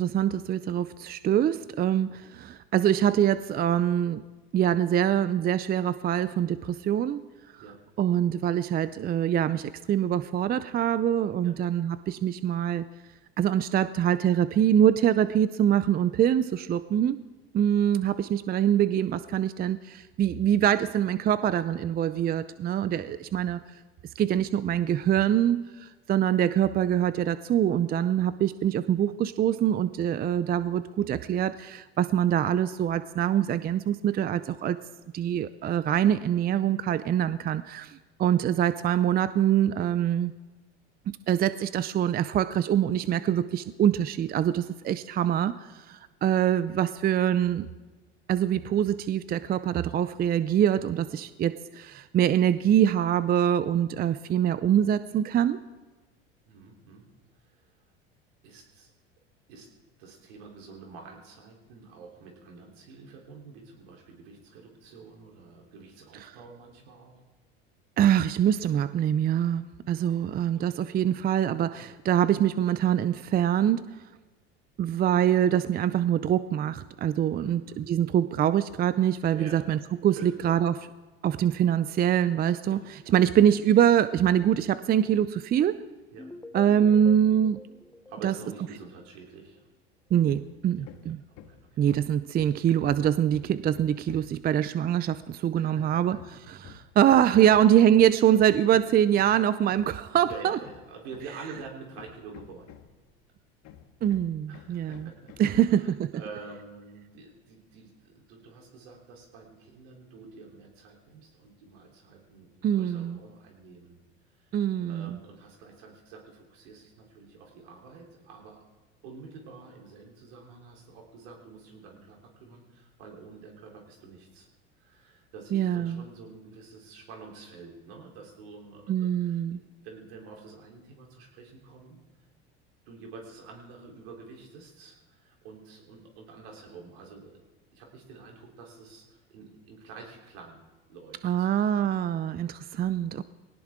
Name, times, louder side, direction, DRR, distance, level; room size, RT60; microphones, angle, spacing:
voice 1, 0.0-4.2 4.5-7.2 8.0-12.8 13.4-17.2 17.5-23.6 24.2-34.8 35.1-40.3 41.3-47.7 48.3-55.6 68.0-73.8 74.8-80.7 81.2-82.8 83.1-85.8 86.5-87.6 88.2-88.3 90.1-91.2 91.8-96.2 96.5-100.6 104.0-105.1 105.4-106.1 112.6-113.2 114.5-115.2 125.5-126.0 128.9-129.6 141.2-143.2, right 10 dB, 30° right, 14 dB, 0.5 m, -24 dB
voice 2, 56.5-57.7 58.4-58.9 59.5-59.7 60.0-67.2 70.2-70.3 70.5-70.8 77.4-77.9 79.3-79.6 80.1-80.6 82.7-83.1 86.1-86.4 88.1-89.7 90.7-91.9 95.5-96.4 97.0-97.5 100.3-102.7 104.5-114.0 114.4-118.6 119.0-124.5 124.8-132.0 132.9-137.4 137.7-141.5, right 4 dB, 75° right, 0 dB, 3.6 m, -47 dB
sound 1, 86.2-89.1, left 2 dB, 5° left, 0.8 m, -46 dB
Hammer, 90.3-90.6 90.8-94.4 96.2-103.1 103.6-105.6, left 9 dB, 60° left, 1.7 m, -50 dB
20.0 x 17.5 x 3.7 m, 1.3 s
hypercardioid pair, 90°, 31 cm